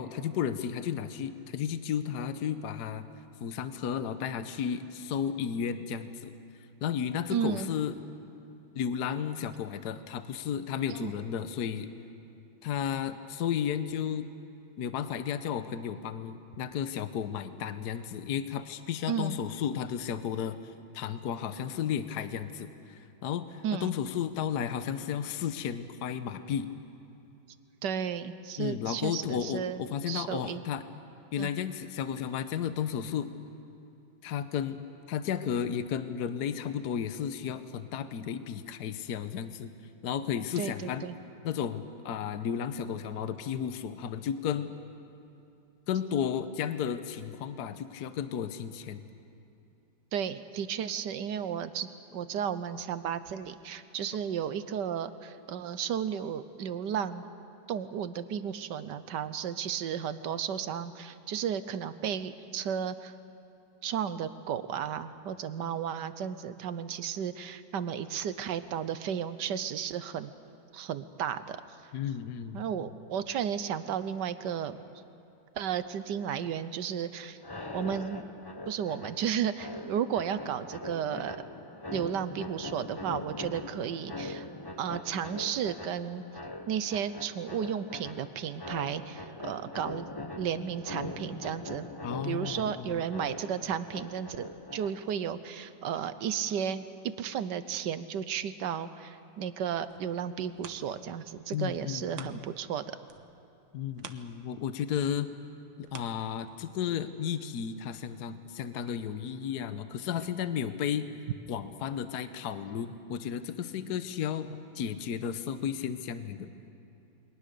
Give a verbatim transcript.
他就不忍心，他就拿去，他就去救他，就把他扶上车，然后带他去兽医院这样子。然后由于那只狗是流浪小狗来的，它不是它没有主人的，所以他兽医院就没有办法，一定要叫我朋友帮那个小狗买单这样子，因为他必须要动手术，他的小狗的膀胱好像是裂开这样子，然后他动手术到来好像是要四千块马币。对，是，嗯，然后我我我发现到哦，他原来这样小狗小猫这样的动手术，它跟它价格也跟人类差不多，也是需要很大笔的一笔开销这样子。然后可以试想看那种啊、呃、流浪小狗小猫的庇护所，他们就更更多这样的情况吧，就需要更多的金钱。对，的确是因为我知我知道我们三巴这里就是有一个呃收留流浪动物的庇护所呢，它是其实很多受伤，就是可能被车撞的狗啊或者猫啊这样子，他们其实他们一次开刀的费用确实是很很大的。嗯嗯。然后我我突然间想到另外一个呃资金来源，就是我们不是我们就是如果要搞这个流浪庇护所的话，我觉得可以呃尝试跟那些宠物用品的品牌呃搞联名产品这样子，比如说有人买这个产品这样子，就会有呃一些一部分的钱就去到那个流浪庇护所这样子，这个也是很不错的。嗯嗯，我我觉得啊、呃、这个议题它相当相当的有意义啊，可是它现在没有被广泛的在讨论，我觉得这个是一个需要解决的社会现象来的。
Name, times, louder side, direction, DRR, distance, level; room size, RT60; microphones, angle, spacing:
voice 1, 0.0-3.1 3.4-6.3 6.8-7.9 8.7-11.9 12.6-14.3 14.8-20.6 20.9-26.7 28.6-30.8 31.3-33.4 34.2-34.8 35.1-39.7 40.0-41.1 41.4-44.7 45.9-49.1 71.9-72.9 92.0-93.0 101.5-102.4 103.7-105.3 105.8-111.1 111.5-116.5, left 8 dB, 60° left, 10 dB, 1.4 m, -33 dB
voice 2, 7.3-7.7 10.9-11.1 19.1-19.4 23.6-23.9 27.8-29.8 30.1-30.6 31.4-31.5 40.6-41.1 50.1-51.9 52.1-57.3 57.7-63.1 63.8-70.3 70.7-71.6 72.5-74.8 75.5-77.4 77.7-78.2 78.7-81.4 81.9-84.5 84.8-86.2 86.7-90.1 90.4-91.9 92.2-103.0, right 8 dB, 70° right, 12 dB, 1.4 m, -33 dB
treadmill cut, 77.4-95.2, left 2 dB, 20° left, 0.6 m, -42 dB
sound 1, 99.8-102.8 103.0-106.9 107.4-107.5, right 8 dB, 90° right, 1.7 m, -50 dB
28.5 x 22.5 x 6.7 m, 2.8 s
omnidirectional pair, 2.1 m